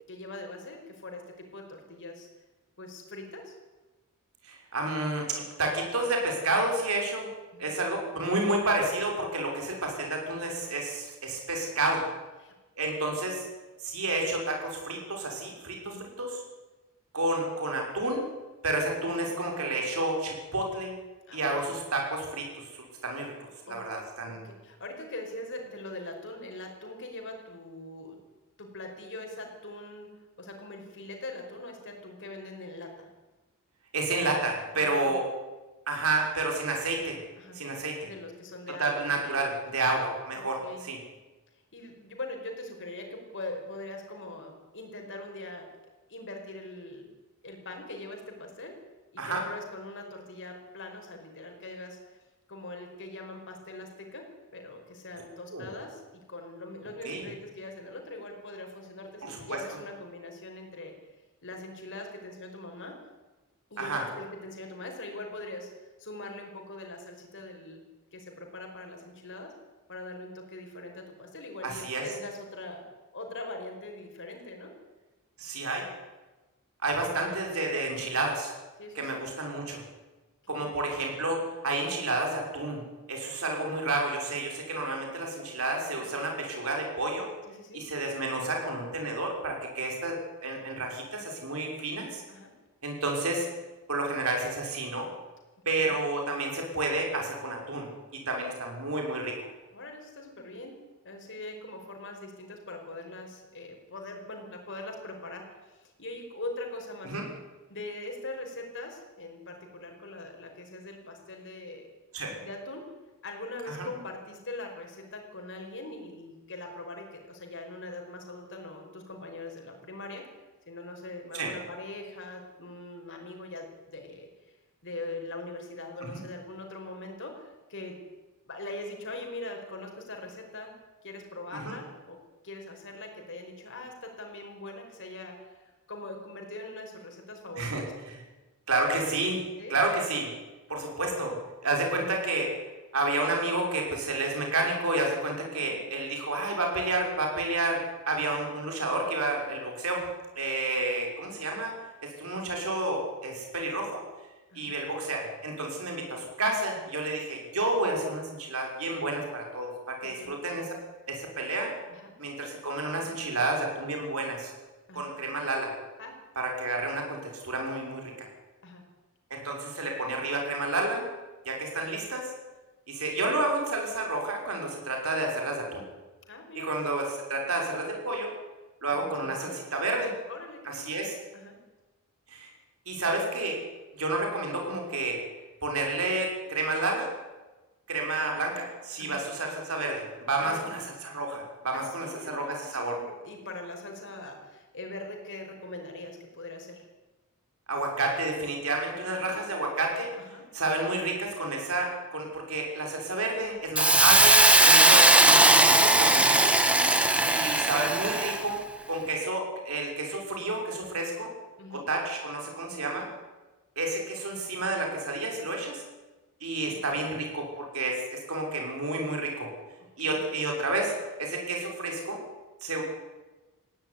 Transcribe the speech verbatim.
que lleva de base que fuera este tipo de tortillas, pues, fritas? Um, taquitos de pescado sí he hecho. Es algo muy, muy parecido porque lo que es el pastel de atún es, es, es pescado. Entonces, sí he hecho tacos fritos así, fritos, fritos, con, con atún, pero ese atún es como que le echo chipotle y hago sus tacos fritos. Están muy ricos, la verdad. Están... Ahorita que decías de, de lo del atún, el atún que lleva tu, tu platillo es atún, o sea, como el filete del atún o este atún que venden en lata. Es en lata, pero, ajá, pero sin aceite, ajá, sin aceite. De los que son de total, agua. Natural, de agua, mejor, okay. Sí. Y bueno, yo te sugeriría que podrías como intentar un día invertir el, el pan que lleva este pastel y ajá. Que lo pruebes con una tortilla plana, o sea, literal, que hagas como el que llaman pastel azteca, pero que sean tostadas y con lo, los mismos okay. ingredientes que llevas en el otro, igual podría funcionarte si haces una combinación entre las enchiladas que te enseñó tu mamá y el que te enseñó tu maestra. Igual podrías sumarle un poco de la salsita del, que se prepara para las enchiladas para darle un toque diferente a tu pastel. Igual así es. Tengas otra, otra variante diferente, ¿no? Sí hay. Hay bastantes de, de enchiladas sí, que me gustan mucho. Como por ejemplo, hay enchiladas de atún. Eso es algo muy raro, yo sé. Yo sé que normalmente las enchiladas se usa una pechuga de pollo sí, sí, sí. y se desmenuza con un tenedor para que quede estas en, en rajitas así muy finas. Entonces, por lo general se hace así, ¿no? Pero también se puede hacer con atún y también está muy, muy rico. Bueno, eso está súper bien. Así hay como formas distintas para poderlas, eh, poder, bueno, para poderlas preparar. Y hay otra cosa más. Uh-huh. De estas recetas, en particular con la, la que decías del pastel de, sí. de atún, ¿alguna vez Ajá. compartiste la receta con alguien y que la probara? Que, o sea, ya en una edad más adulta, no tus compañeros de la primaria, sino, no sé, sí. una pareja, un amigo ya de, de la universidad o no sé, de algún otro momento, que le hayas dicho, oye, mira, conozco esta receta, ¿quieres probarla? Uh-huh. O quieres hacerla, y que te hayan dicho, ah, está tan bien buena, que se haya como convertido en una de sus recetas favoritas. Claro que sí, ¿sí? Claro que sí, por supuesto. Haz de cuenta que había un amigo que pues él es mecánico y haz de cuenta que él dijo, ay, va a pelear, va a pelear, había un, un luchador que iba al boxeo, eh, ¿cómo se llama? Es un muchacho, es pelirrojo y el boxea. Entonces me invitó a su casa y yo le dije, yo voy a hacer unas enchiladas bien buenas para todos, para que disfruten esa, esa pelea mientras se comen unas enchiladas de atún bien buenas con crema Lala, para que agarre una contextura muy, muy rica. Ajá. Entonces se le pone arriba crema Lala, ya que están listas, y se, yo lo hago en salsa roja cuando se trata de hacerlas de atún. Ah, y cuando se trata de hacerlas de pollo, lo hago con una salsita verde. Así es. Ajá. Y sabes que yo no recomiendo como que ponerle crema Lala, crema blanca, si vas a usar salsa verde. Va más con la salsa roja, va más con la salsa roja ese sabor. Y para la salsa Eh, verde, ¿qué recomendarías que pudiera hacer? Aguacate, definitivamente unas rajas de aguacate. Ajá. Saben muy ricas con esa, con, porque la salsa verde es más agria y sabe muy rico con queso, el queso frío, queso fresco, uh-huh. cottage o no sé cómo se llama, ese queso encima de la quesadilla si lo echas y está bien rico porque es, es como que muy muy rico y, y otra vez, ese queso fresco se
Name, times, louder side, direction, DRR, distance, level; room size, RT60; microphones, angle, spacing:
voice 1, 0.1-2.3 2.8-3.6 7.5-7.7 12.4-12.5 15.8-16.1 21.3-21.7 23.7-23.8 24.3-28.2 28.6-30.1 30.4-33.1 34.7-35.1 37.4-37.6 38.0-39.2 40.3-40.8 41.7-45.7 46.1-47.0 47.4-48.7 49.1-52.2 52.5-54.3 54.5-60.9 61.4-63.0 63.7-65.7 66.0-67.8 68.1-69.5 69.9-72.8 73.1-74.7 78.8-79.2 80.4-80.7 86.0-86.1 87.5-87.8 92.3-92.5 95.8-96.0 99.7-100.8 101.0-107.2 107.7-111.9 112.4-112.8 113.2-120.3 120.7-124.3 124.8-128.0 128.5-130.7 131.0-132.2 132.4-137.9 139.6-139.7 145.6-145.8 154.5-154.7 160.1-160.3 161.9-162.1 164.9-165.1 166.0-166.2 168.6-168.8 176.3-176.7 178.9-179.7 180.3-180.9 181.3-181.6 189.0-189.2 190.4-190.8 191.7-196.8 199.0-199.5 200.2-200.4 206.1-206.3 211.6-211.9 216.9-217.1 220.0-220.3, left 2 dB, 60° left, 3 dB, 5.4 m, -42 dB
voice 2, 4.4-7.3 7.6-12.0 12.8-13.5 13.8-16.4 17.1-18.3 18.6-20.9 21.3-23.3 23.7-24.4 33.9-35.2 35.9-37.2 37.5-38.1 38.8-41.0 49.2-49.4 55.1-55.2 55.5-55.7 57.0-57.2 59.2-59.6 63.8-64.0 71.6-72.0 75.4-75.9 76.8-78.5 79.0-79.8 80.5-81.4 81.6-87.3 87.7-92.2 92.8-93.5 93.9-95.1 95.7-97.9 98.3-99.4 107.0-107.2 112.1-112.3 113.7-113.9 121.3-121.5 126.0-126.2 131.5-131.7 137.6-137.8 138.7-139.4 139.7-140.3 140.7-141.4 141.6-142.5 142.9-150.0 150.4-151.7 152.0-154.0 154.5-160.8 161.1-161.7 162.2-164.5 164.9-165.7 166.4-168.1 169.3-171.0 171.5-172.3 172.9-175.8 176.5-178.4 178.8-180.1 180.6-181.2 182.3-182.5 182.9-183.6 183.9-185.2 185.6-187.1 187.9-193.0 197.7-200.1 200.5-206.5 207.2-208.6 208.9-211.3 211.7-213.1 213.8-215.8 216.4-219.5 220.0-222.2 222.6-222.8, right 2 dB, 70° right, 1 dB, 5.8 m, -30 dB
Hiss, 203.8-208.5, right 2 dB, 5° right, 1.2 m, -19 dB
19.0 x 16.0 x 9.7 m, 1.1 s
head